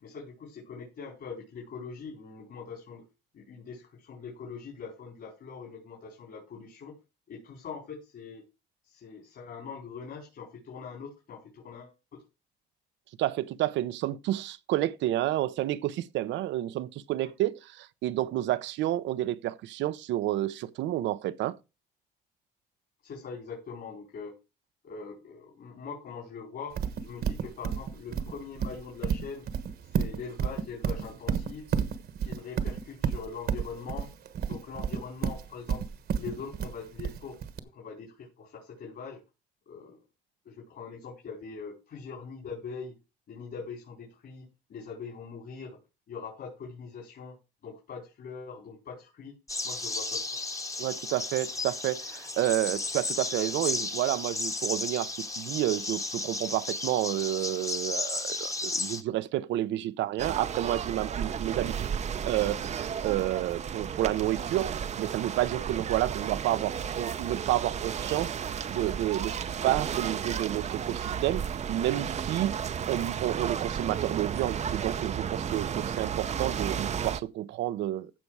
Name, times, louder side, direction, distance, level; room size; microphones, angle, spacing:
voice 1, 0.0-3.1 3.3-6.9 7.3-8.5 8.8-12.2 17.2-17.3 23.0-24.4 24.8-29.5 29.8-31.7 32.2-34.1 34.4-35.8 36.2-37.4 37.7-39.2 39.7-40.0 40.4-42.9 43.3-45.8 46.1-47.4 47.6-49.3 49.6-50.4, left 5 dB, 60° left, 4.5 m, -42 dB
voice 2, 13.2-21.6 50.8-61.9 62.3-68.4 68.7-72.6 72.9-78.1, right 14 dB, 90° right, 0.8 m, -30 dB
Livestock farm animals working animals, 26.8-37.6, right 7 dB, 60° right, 1.3 m, -31 dB
sound 1, 49.5-59.0, left 2 dB, 15° left, 1.1 m, -34 dB
Sea Beach People Preluka Rijeka--, 60.2-77.2, right 8 dB, 40° right, 0.6 m, -33 dB
15.5 x 5.6 x 4.8 m
cardioid pair, 120°, 18 cm